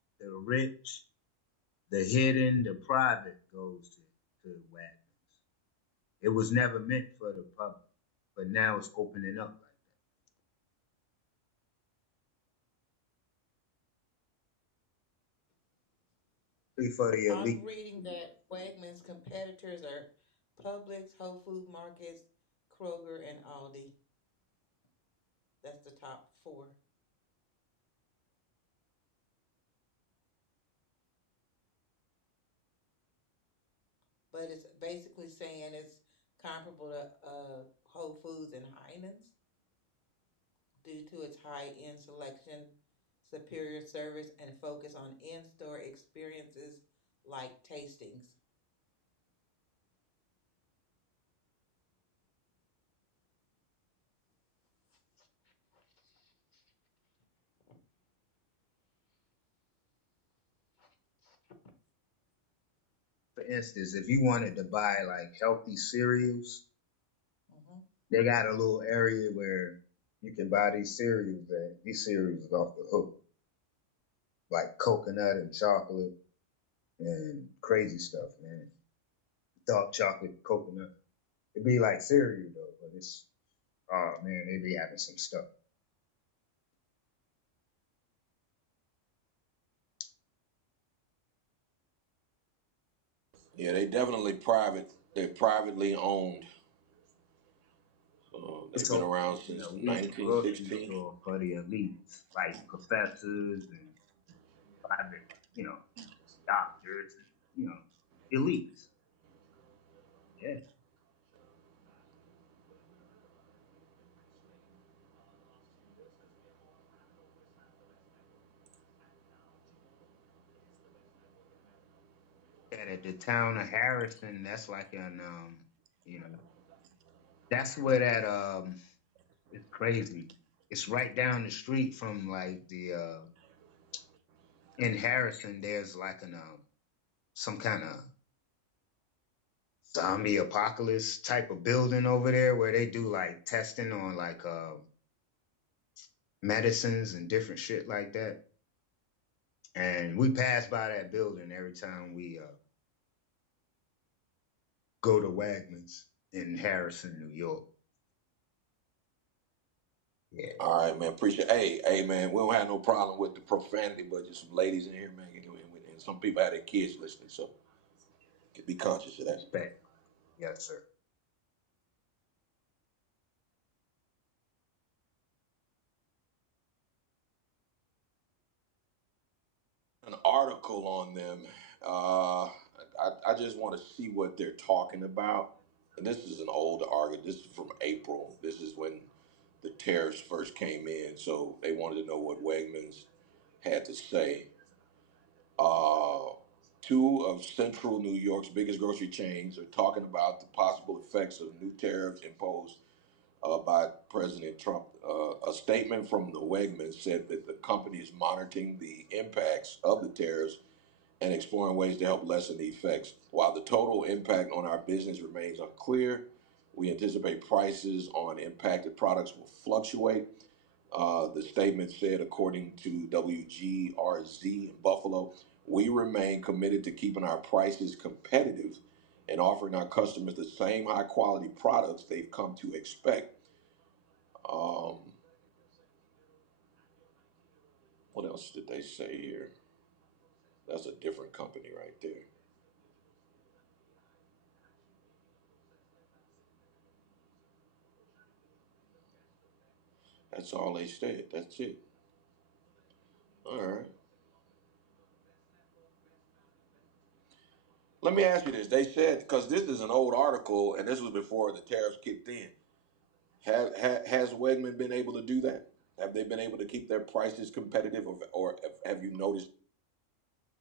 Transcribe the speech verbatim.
the rich, the hidden, the private goes to, to Wagner's. It was never meant for the public, but now it's opening up like that. For the elite. I'm reading that Wegmans competitors are Publix, Whole Food Markets, Kroger, and Aldi. That's the top four. But it's basically saying it's comparable to uh, Whole Foods and Heinen's due to its high-end selection, superior service, and focus on in-store experiences like tastings. For instance, if you wanted to buy like healthy cereals, mm-hmm. they got a little area where you can buy these cereals that these cereals is off the hook. Like coconut and chocolate and crazy stuff, man. Dark chocolate, coconut. It'd be like cereal though, but it's, oh man, they be having some stuff. Yeah, they definitely private. They're privately owned. So they've so, been around since you know, nineteen sixteen. For the elites, like professors and private, you know, doctors, you know, elites. Yeah. And at the town of Harrison, that's like an, um, you know, that's where that, um, it's crazy. It's right down the street from like the, uh, in Harrison, there's like an, um, some kind of zombie apocalypse type of building over there where they do like testing on like, uh, medicines and different shit like that. And we pass by that building every time we, uh, go to Wegmans in Harrison, New York. Yeah. All right, man. Appreciate it. Hey, hey, man, we don't have no problem with the profanity, but just some ladies in here, man, and, and some people have their kids listening, so you can be conscious of that. Respect. Yes, sir. An article on them. Uh, I, I just want to see what they're talking about. And this is an older article. This is from April. This is when the tariffs first came in. So they wanted to know what Wegmans had to say. Uh, two of central New York's biggest grocery chains are talking about the possible effects of new tariffs imposed uh, by President Trump. Uh, a statement from the Wegmans said that the company is monitoring the impacts of the tariffs and exploring ways to help lessen the effects. While the total impact on our business remains unclear, we anticipate prices on impacted products will fluctuate. Uh, the statement said, according to W G R Z in Buffalo, we remain committed to keeping our prices competitive and offering our customers the same high quality products they've come to expect. Um, what else did they say here? That's a different company right there. That's all they said. That's it. All right. Let me ask you this. They said, because this is an old article, and this was before the tariffs kicked in. Have, ha, has Wegman been able to do that? Have they been able to keep their prices competitive, or, or have you noticed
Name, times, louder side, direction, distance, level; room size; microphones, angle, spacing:
voice 1, 0.2-1.0 1.9-3.8 4.4-4.9 6.2-7.7 8.4-9.5 16.8-17.5 63.4-66.6 68.1-69.8 70.2-73.1 74.5-76.1 77.0-78.7 79.7-80.9 81.5-83.2 83.9-85.4 98.8-99.0 99.5-101.9 102.3-103.9 104.8-105.2 105.6-105.8 106.5-107.1 107.6-107.8 108.3-108.6 110.4-110.6 122.7-125.6 126.1-126.4 127.5-128.8 129.5-130.3 130.7-133.3 134.8-136.6 137.4-138.1 139.9-144.9 146.0-146.1 146.4-148.4 149.7-152.5 155.0-156.0 156.3-157.6 160.3-160.6 169.5-169.7 170.4-170.8, left 7 dB, 80° left, 1.0 m, -32 dB
voice 2, 17.3-20.0 20.6-22.2 22.8-23.9 25.6-26.7 34.3-36.0 36.4-39.2 40.8-42.7 43.3-46.8 47.2-48.2 55.2-55.3 56.0-56.6 60.8-60.9 61.2-61.4 67.5-67.8, left 3 dB, 45° left, 0.7 m, -45 dB
voice 3, 93.5-94.8 95.1-96.6 98.3-101.0 106.0-106.1 160.6-167.5 168.6-169.4 180.1-182.6 182.9-185.5 186.0-189.0 189.6-193.0 193.6-194.4 195.6-196.4 196.8-202.8 203.4-210.6 211.2-216.2 216.7-220.2 220.9-225.3 225.7-228.8 229.3-233.2 234.4-235.1 238.1-239.5 240.7-242.2 250.3-251.7 253.4-253.9 258.0-262.5 263.4-265.6 266.0-269.5, right 9 dB, 75° right, 0.9 m, -32 dB
6.8 x 2.7 x 2.9 m
omnidirectional pair, 1.4 m